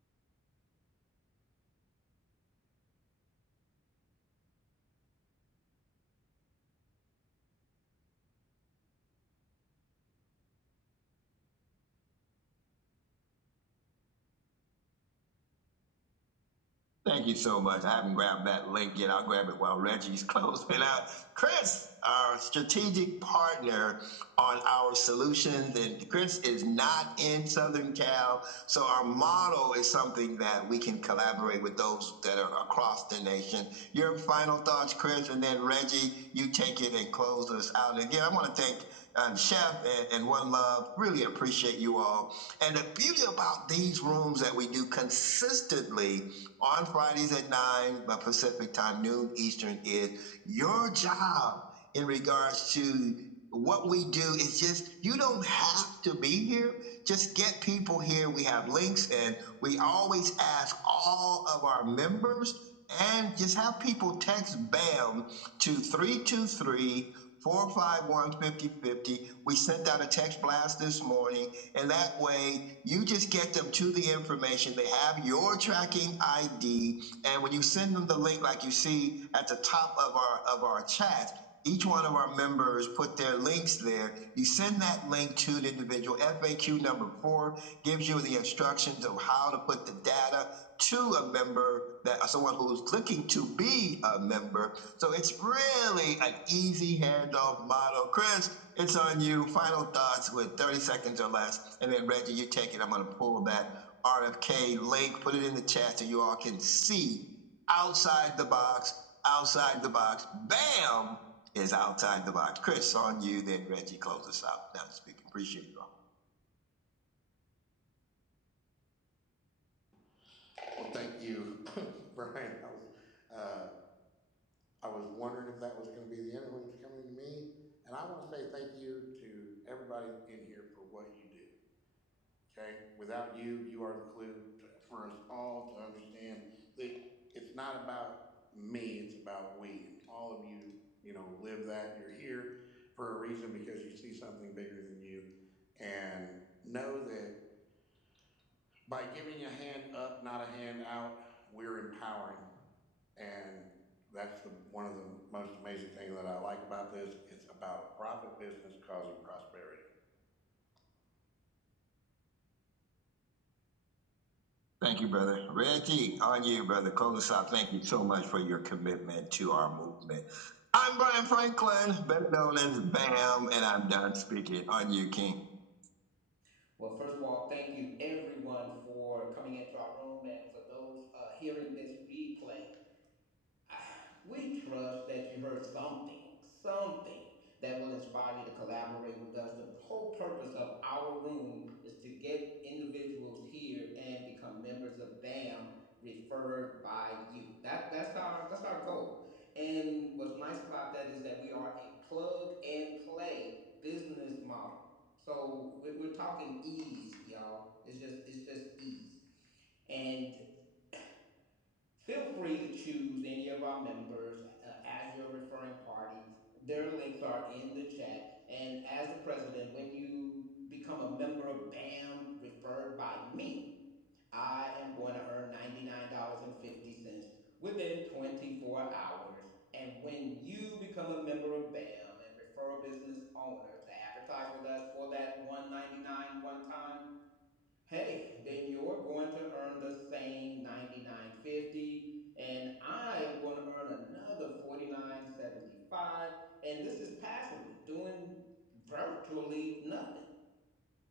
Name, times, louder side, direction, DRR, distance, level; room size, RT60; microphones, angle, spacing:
voice 1, 17.1-51.6 51.9-53.1 53.5-62.5 62.9-81.3 81.6-98.5 98.8-103.7 104.0-107.2 107.7-108.9 109.2-111.2 111.5-115.0 115.3-115.9 164.8-175.4, right 7 dB, 80° right, 13 dB, 0.4 m, -31 dB
voice 2, 120.2-123.8 124.8-127.4 127.8-131.5 132.5-137.0 137.3-138.1 138.5-140.7 141.0-145.2 145.8-147.3 148.9-152.5 153.2-153.7 154.1-159.8, right 1 dB, ahead, -1 dB, 1.1 m, -46 dB
voice 3, 176.8-182.6 183.7-195.7 196.0-203.5 203.8-204.7 205.3-209.0 209.9-210.4 210.9-211.1 212.0-216.3 216.5-218.2 218.5-223.6 224.3-227.3 227.6-229.4 229.7-237.0 237.9-242.0 242.3-246.3 246.6-248.4 248.7-250.2, equal, 40° right, -2 dB, 1.7 m, -42 dB
8.0 x 5.0 x 4.6 m, 1.1 s
head